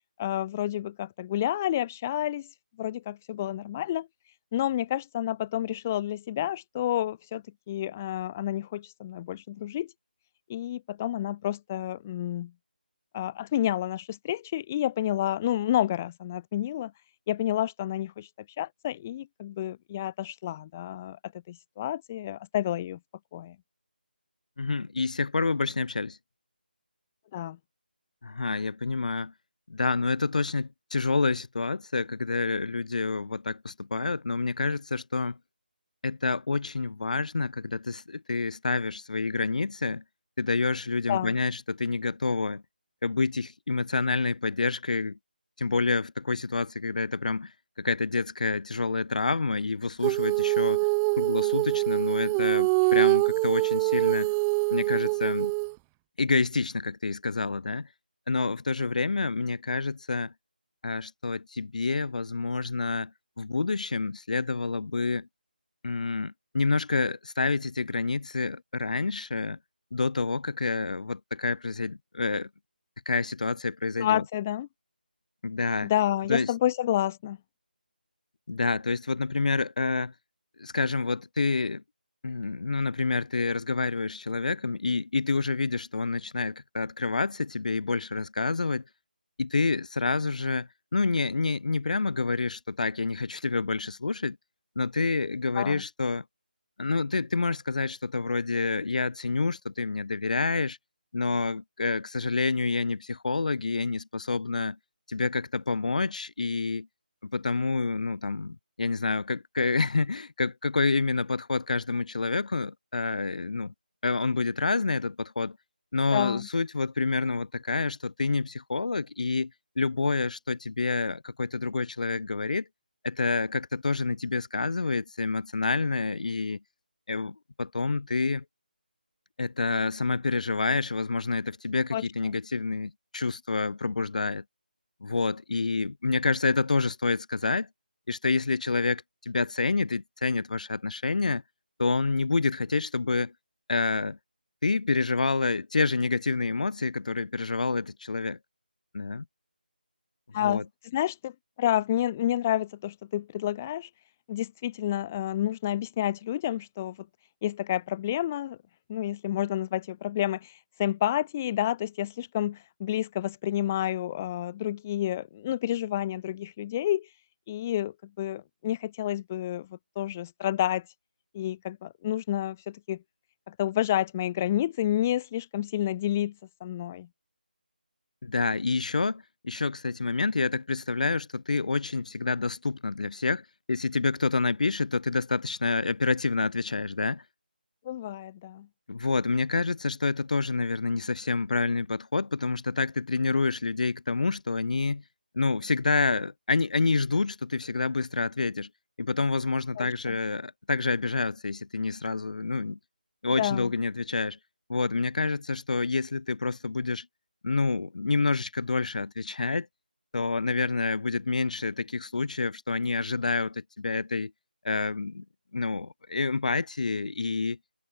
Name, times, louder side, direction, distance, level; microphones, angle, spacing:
voice 1, 0.2-2.5 2.8-4.1 4.5-9.9 10.5-12.5 13.1-16.9 17.3-18.3 18.6-21.2 21.5-23.0 23.3-23.5 27.3-27.6 41.1-41.4 74.0-74.7 75.8-77.4 95.5-95.8 116.1-116.5 131.9-132.3 150.3-150.6 150.9-151.3 151.6-153.9 154.3-157.0 157.4-158.6 158.9-167.1 167.5-170.8 171.3-173.0 173.5-176.3 176.6-177.1 187.8-188.7 199.8-200.2 203.4-203.7, left 12 dB, 15° left, 1.4 m, -29 dB
voice 2, 24.6-26.2 28.2-29.3 29.7-35.4 36.0-40.0 40.4-42.6 43.0-45.2 45.6-47.5 47.8-50.9 51.2-54.3 54.7-55.5 56.2-57.9 58.3-60.3 60.8-63.1 63.4-65.3 65.8-69.6 69.9-72.5 73.0-74.2 75.4-75.9 76.3-76.5 78.5-80.1 80.6-81.8 82.2-88.8 89.4-94.4 94.7-96.2 96.8-100.8 101.1-104.8 105.1-106.9 107.2-113.7 114.0-115.6 115.9-119.5 119.8-122.7 123.0-126.6 127.1-128.4 129.4-134.4 135.0-137.7 138.1-141.4 141.8-143.3 143.7-144.2 144.6-148.4 148.9-149.2 150.4-150.6 178.2-187.2 188.9-195.0 195.3-198.7 199.0-202.8 203.2-204.4 204.7-207.1 207.4-209.7 210.1-214.3 214.6-215.2 215.5-217.6, left 4 dB, 50° left, 6.4 m, -28 dB
Female singing, 50.0-55.7, right 31 dB, 5° right, 0.4 m, -24 dB
figure-of-eight pair, 175°, 5 cm